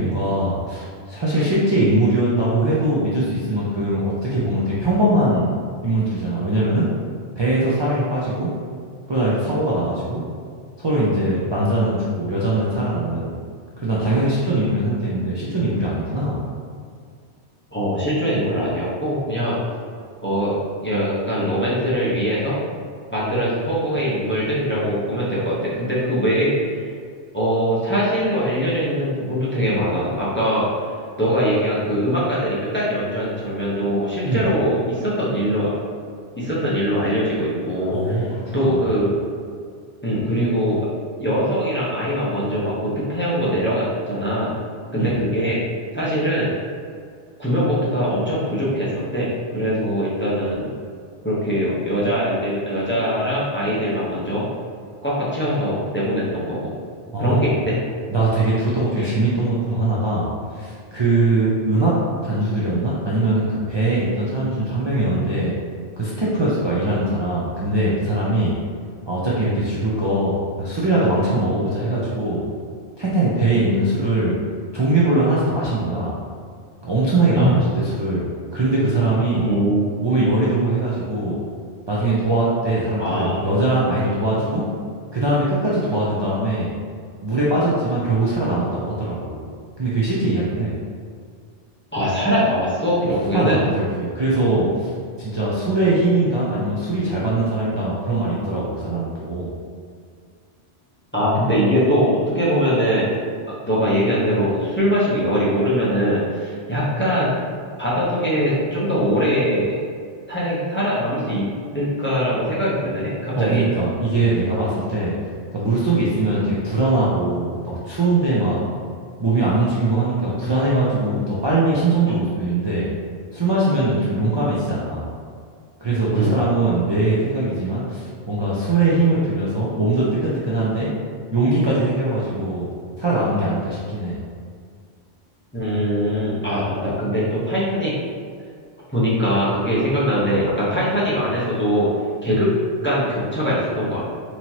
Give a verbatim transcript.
가 사실 실제 인물이었다고 해도 믿을 수 있을 만큼 어떻게 보면 되게 평범한 인물들이잖아. 왜냐면은 배에서 사람이 빠지고 그러다 이제 사고가 나가지고 서로 이제 남자는 죽고 여자는 살아나는. 그래서 난 당연히 실존 인물이 선택했는데 실존 인물이 아니구나. 어, 실존 인물은 아니었고, 그냥, 어, 약간 로맨스를 위해서 만들어진 허구의 인물들이라고 보면 될 것 같아. 근데 그 외에, 어, 사실로 알려져 있는 부분도 되게 많아. 아까 너가 얘기한 그 음악가들이 끝까지 연주하는 장면도 음. 실제로 있었던 일로, 있었던 일로 알려지고 있고, 어, 또 그렇구나. 그, 음, 그리고 여성이랑 아이가 먼저 막 보트 태우고 내려갔잖아. 근데 음. 그게 사실은 구명보트가 엄청 부족했었대. 그래서 일단은 그렇게 여자, 여자랑 아이들만 먼저 꽉꽉 채워서 내보냈던 거고. 그런 게 아, 있대. 나 되게 들었던 것 중에 재밌던 것 중 하나가 그 음악 단수들이었나? 아니면 그 배에 있던 사람 중 한 명이었는데 그 스태프였을 거야, 일하는 사람. 근데 그 사람이 아, 어차피 이렇게 죽을 거 술이라도 왕창 먹어보자 해가지고 탱탱 배에 있는 술을 종류별로 하나씩 다 마신 거야. 엄청나게 많이 마셨대, 술을. 그런데 그 사람이 오, 몸에 열이 들고 해가지고 나중에 도와대 사람들 아, 여자랑 아이를 도와주고 그 다음에 끝까지 도와준 다음에 물에 빠졌지만 결국 살아남았다고 하더라고. 근데 그게 실제 이야기네. 아, 살아남았어? 결국에는? 살아남았다 결국에. 그래서 진짜 술의 힘인가 아니면 술이 잘 받는 사람이다 그런 말이 있더라고 그 사람 보고. 아, 근데 이게 또 어떻게 보면은, 어, 너가 얘기한 대로 술 마시고 열이 오르면은 약간 바닷속에 좀 더 오래 살, 살아남을 수 있을까라고 생각이 드네, 어, 갑자기. 그러니까 이게 내가 봤을 때 그러니까 물속에 있으면 되게 불안하고 막 추운데 막 몸이 안 움직이고 하니까 불안해가지고 더 빨리 심성적으로 보이는데 술 마시면 좀 용감해지지 않나. 그래서 그 음. 사람은 내 생각이지만 뭔가 술에 힘을 들여서 몸도 뜨끈뜨끈한데 용기까지 생겨가지고 살아남은 게 아닐까 싶긴 해. 음, 아, 나 근데 또 타이타닉 보니까 그게 생각나는데, 약간 타이타닉 안에서도 계급간 격차가 있었던 것 같아.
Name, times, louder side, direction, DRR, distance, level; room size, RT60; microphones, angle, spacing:
voice 1, 0.0-5.5 5.8-6.8 7.4-8.5 9.1-10.2 10.8-13.3 13.8-16.4 34.2-34.5 37.9-38.9 44.9-45.1 57.1-57.4 58.1-61.9 62.2-65.5 66.0-68.5 69.1-72.4 73.0-74.3 74.7-76.1 76.8-78.3 78.5-79.5 80.0-81.4 81.9-84.6 85.1-86.7 87.2-89.4 89.8-90.7 93.1-94.9 95.2-99.5 113.4-115.1 115.5-118.6 119.2-122.9 123.3-125.1 125.8-130.9 131.3-132.7 133.0-134.2, right 2 dB, 35° right, -7 dB, 0.4 m, -21 dB
voice 2, 17.7-19.6 20.2-22.6 23.1-26.9 27.3-30.7 31.2-35.7 36.4-39.1 40.0-40.9 41.2-44.5 44.9-45.6 45.9-46.5 47.4-50.7 51.2-54.4 55.0-56.7 57.2-57.8 59.0-59.2 77.3-77.5 79.5-79.9 83.0-83.5 91.9-93.6 101.1-103.1 103.7-107.3 107.8-109.7 110.3-111.5 111.7-113.7 126.1-126.5 135.5-138.0 138.9-141.9 142.2-142.5 142.8-144.0, equal, 10° left, -8 dB, 0.7 m, -22 dB
4.1 x 3.0 x 2.8 m, 2.1 s
omnidirectional pair, 1.2 m